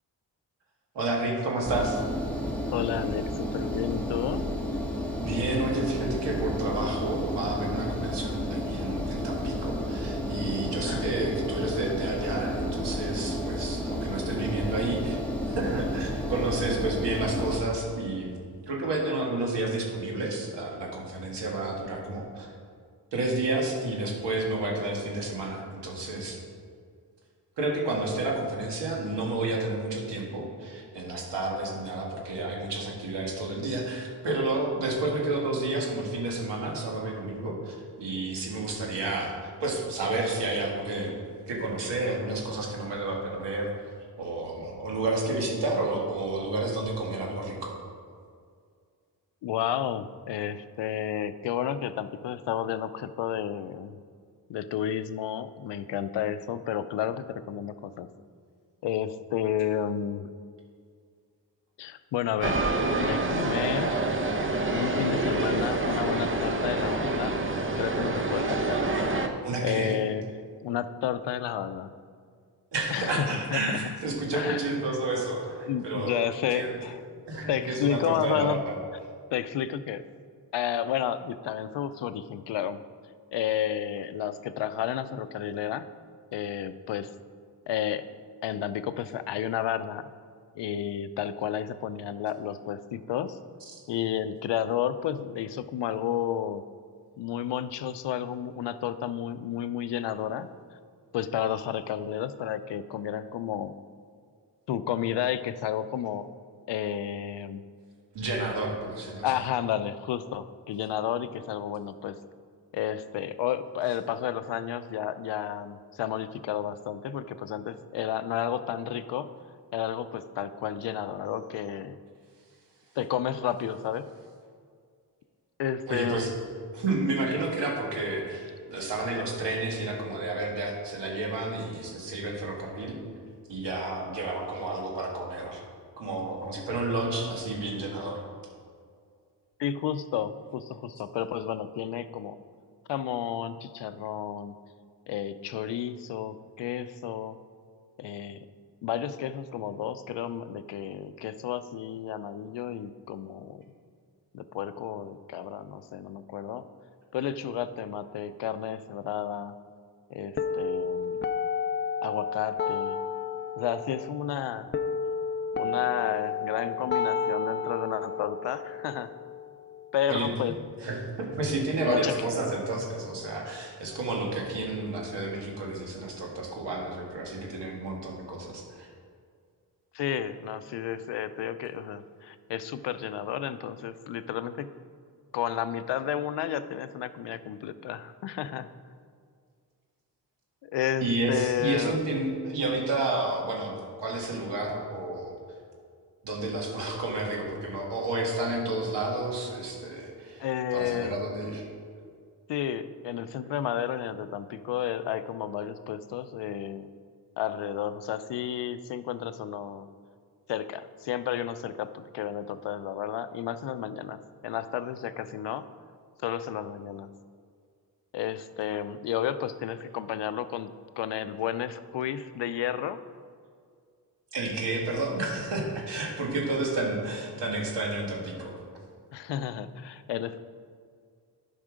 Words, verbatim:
Hola Rick, ¿cómo estás? Hola, Alex, súper bien. ¿Y tú? Bien, oye, fíjate que por trabajo va a haber una convención aquí en, en Tampico y yo sé que, que tú eres de, de allá, entonces, pues, aunque no estés viviendo ahí, conoces pues bien las cosas y creo que voy a tener algunos días disponibles. La, la conferencia va a durar como tres días y después me voy a quedar el fin de semana. Entonces, creo que cuando esté la conferencia no me voy a tener mucho tiempo en las tardes ni nada porque hay muchas actividades todo el día, pero lo- después me quedo dos días como el fin de semana, sábado y domingo, y sí me gustaría pues saber si hay algo que, que conocer, algunas cosas que no me deba perder, o, o lugares que visitar, o, o lugares donde comer algo rico. Wow, este, qué bueno que Tampico se está volviendo objeto de, de turismo. Me encanta eso, pero claro que te recomiendo cosas. Este, mm, bueno, a ver, me quedé un fin de semana, una buena torta de la Habana. Creo que no se puede faltar. ¿Una qué? Eh, una torta de la Habana. Se escucha muy chistoso eso, Ya pero sé, ¿qué, te qué es una explico torta más o de La menos, Habana? te explico qué es. Eh, bueno, y también su, su origen, claro. Eh, las que trabajaban en la ferrocarrilera, eh, pues eh, en Tampico pues hay una barda y tal cual ahí se ponían la- los puestitos y el creador pues le hizo como algo muy monchoso, algo, una torta muy, muy, muy llenadora pues para los ferrocarrileros para que comieran como tu comida y que es algo como, eh, Llenador, por decirlo así. ajá, ándale, justo, que llenador y que es algo bueno, pues, este, o- el paso de los años ya, ya se ha modificado bastante porque pues antes era, no era algo tan rico, era algo pues tal cual llenador, algo que te comes rápido, ¿sabes? Este, Oye, pues me imagino que era porque estaban en los trenes y era como de, a ver, ya se la llevan y se, se iba el ferrocarril y ya llevaban como algo para comer, como, como si fuera un lunch así bien llenador. sí, justo, justo, justo, pero pues bueno, tiene como jamón, chicharrón, eh, chorizo, queso, eh, varios quesos, como dos, creo, de que queso así amarillo y como de puerco o de cabra, no sé, no me acuerdo. Pues lechuga, tomate, carne deshebrada, este, aguacate, o sea, sí es una, una gran combinación dentro de una torta, pero Oye, pues pues sí tiene varias mucha, cosas entonces, o sea, es como lo que aquí en la Ciudad de México les dicen las tortas cubanas, yo creo, así que tiene un montón de cosas. sí, no, sí, es, eh, te digo que, o sea, es súper llenador, entonces literalmente con la mitad de una ya tienes una comida completa. Y Este, es, y eso, en- y ahorita, bueno, ¿cuál es el lugar o dónde las puedo comer? Digo, porque no, o, o están en todos lados, este, para saber a eh, dónde ir. sí, en el centro de Madero y en el de Tampico eh, hay como varios puestos eh, alrededor, o sea, sí, sí encuentras uno cerca, siempre hay uno cerca que vende tortas, la verdad, y más en las mañanas, en las tardes ya casi no, solo es en las mañanas. Este, y obvio, pues tienes que acompañarlo con, con el buen squeeze de hierro. ¿El qué, perdón? ¿Por qué todo es tan, tan extraño en Tampico? El,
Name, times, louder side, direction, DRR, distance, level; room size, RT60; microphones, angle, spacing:
voice 1, 0.9-2.0 5.2-18.3 18.7-22.5 23.1-26.4 27.6-41.1 41.5-43.7 44.2-47.8 69.4-70.0 72.7-76.8 77.3-78.7 93.7-93.8 108.1-109.3 125.9-126.3 126.7-133.0 133.5-135.6 136.0-138.2 170.1-170.3 170.8-178.9 191.0-195.3 196.2-200.4 200.7-201.6 224.3-228.6, right 2 dB, 90° right, -1 dB, 1.8 m, -31 dB
Engine, 1.7-17.6, equal, 5° left, 1.3 m, -31 dB
voice 2, 2.7-4.4 10.8-11.0 49.4-54.0 54.5-58.1 58.8-60.3 61.8-62.6 63.0-64.1 64.7-67.3 67.8-68.8 69.6-70.2 70.6-71.9 72.9-73.6 74.3-75.0 75.7-77.0 77.5-78.6 79.3-80.0 80.5-82.8 83.3-85.9 86.3-87.1 87.7-88.1 88.4-90.1 90.6-93.4 93.9-96.6 97.2-100.5 101.1-103.7 104.7-106.3 106.7-107.6 109.2-112.2 112.7-119.3 119.7-122.0 123.0-124.1 125.6-126.3 139.6-142.4 142.9-144.5 145.1-147.4 148.0-148.4 148.8-153.6 154.3-156.7 157.1-159.5 160.1-161.2 162.0-163.0 163.6-164.7 165.6-169.1 169.9-170.5 171.8-172.2 179.9-184.7 185.3-188.7 190.6-192.0 200.4-201.2 202.5-206.9 207.4-209.9 210.5-215.7 216.2-217.1 218.1-220.7 221.0-223.0 229.1-230.4, left 10 dB, 85° left, 13 dB, 0.5 m, -31 dB
sound 1, 62.4-69.3, right 2 dB, 30° right, 0.9 m, -27 dB
sound 2, 160.4-170.4, left 6 dB, 30° left, 0.4 m, -31 dB
11.0 x 5.5 x 5.0 m, 2.1 s
cardioid pair, 65°, 41 cm